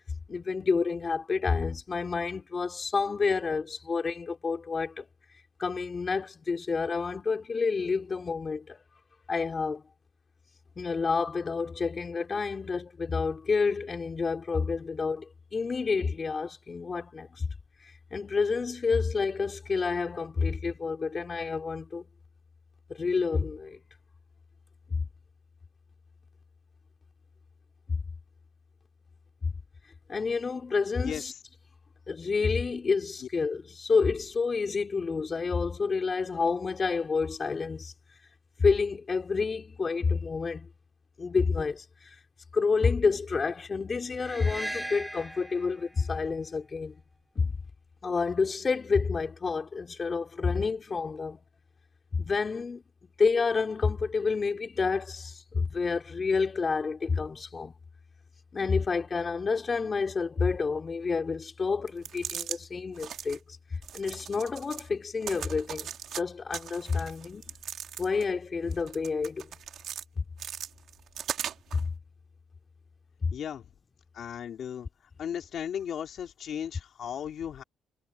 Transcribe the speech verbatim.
Even during happy times, my mind was somewhere else, worrying about what coming next this year. I want to actually live the moment I have. You know, laugh without checking the time, rest without guilt, and enjoy progress without immediately asking what next. And presence feels like a skill I have completely forgotten. I want to relearn it. And you know, Yes. presence really is Ye- skill. So it's so easy to lose. I also realize how much I avoid silence, filling every quiet moment with noise. Scrolling distraction. This year I want to get comfortable with silence again. I want to sit with my thoughts instead of running from them. When they are uncomfortable, maybe that's where real clarity comes from. And if I can understand myself better, maybe I will stop repeating the same mistakes. And it's not about fixing everything, just understanding why I feel the way I do. Yeah. And uh, understanding yourself change how you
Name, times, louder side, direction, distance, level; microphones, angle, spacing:
voice 1, 0.3-5.1 5.6-8.8 9.3-9.8 10.8-17.5 17.8-22.0 22.9-23.8 24.9-25.0 29.4-29.5 30.1-31.3 32.1-37.9 38.6-40.7 41.2-42.1 42.5-47.0 47.4-47.5 48.0-51.4 52.1-52.8 53.2-57.7 58.5-63.4 63.9-65.9 66.1-67.4 68.0-69.5 70.2-70.3 71.7-71.8 73.2-73.3, left 4 dB, 35° left, 4.1 m, -29 dB
sound 1, 44.2-46.3, right 1 dB, 5° right, 6.1 m, -38 dB
sound 2, 61.9-62.6 62.9-63.4 63.8-64.9 65.2-66.2 66.5-68.3 68.7-70.0 70.4-71.8, right 9 dB, 70° right, 3.2 m, -39 dB
voice 2, 73.3-73.6 74.1-74.9 75.2-77.6, left 9 dB, 65° left, 3.0 m, -36 dB
cardioid pair, 90°, 0 cm